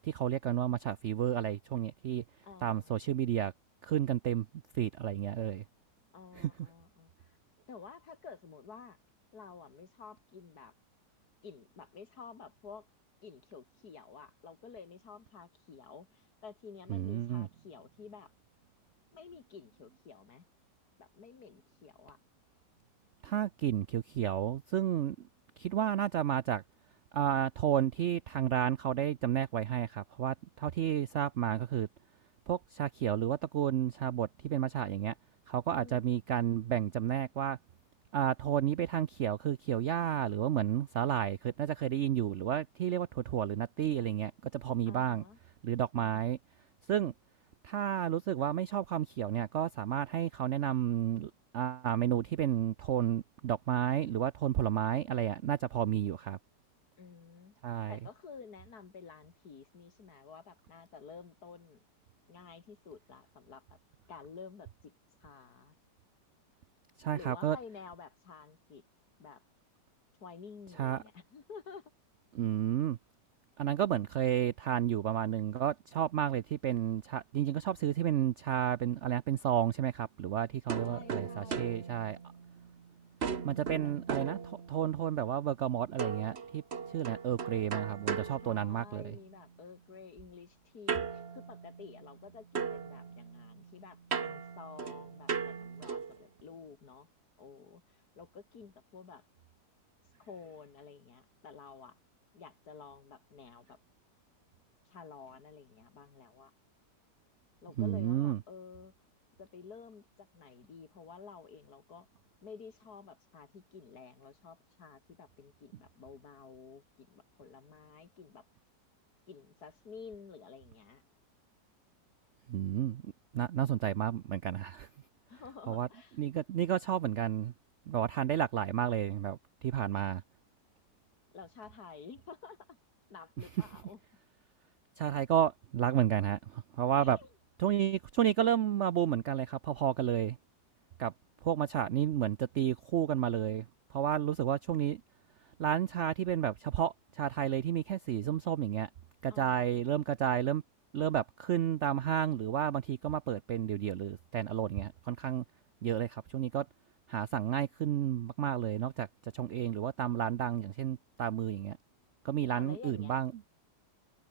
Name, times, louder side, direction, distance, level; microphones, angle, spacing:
voice 1, 0.0-2.2 2.6-3.5 3.8-4.5 4.8-5.6 6.4-6.5 16.9-17.5 23.2-25.2 25.6-26.6 27.1-31.9 32.5-35.1 35.5-37.6 38.1-45.2 45.6-46.4 46.9-47.1 47.6-56.4 57.6-58.0 67.0-67.6 70.8-71.0 72.3-73.0 73.6-82.2 83.4-84.4 84.7-86.6 86.9-89.2 107.8-108.4 122.5-123.0 123.3-124.9 125.7-125.9 126.2-127.5 127.9-130.2 135.0-137.2 137.6-140.4 141.0-141.1 141.4-143.7 143.9-145.0 145.6-148.9 149.2-150.6 150.9-155.4 155.8-156.7 157.1-161.8 162.2-163.5, right 10 dB, 75° right, 0.6 m, -31 dB
voice 2, 2.4-3.0 6.1-7.1 7.7-9.0 9.3-10.7 11.4-12.9 13.2-18.3 19.1-20.4 21.0-22.2 35.8-36.1 44.9-45.4 46.0-46.4 57.0-57.5 57.9-61.8 62.3-63.7 64.1-64.9 65.2-65.8 67.1-68.8 69.2-69.4 70.2-71.9 80.7-81.7 83.8-84.0 88.4-97.1 97.4-99.2 100.2-102.0 102.3-103.8 104.9-106.5 107.6-108.9 109.4-112.1 112.4-118.4 119.3-121.0 125.3-126.2 131.3-132.8 133.1-134.0 136.9-137.3 149.3-149.8 162.5-163.2, left 5 dB, 60° left, 2.6 m, -51 dB
sound 1, 80.7-82.8 83.2-85.0 86.0-89.2 90.9-92.3 92.5-96.2, right 6 dB, 40° right, 1.5 m, -38 dB
omnidirectional pair, 1.9 m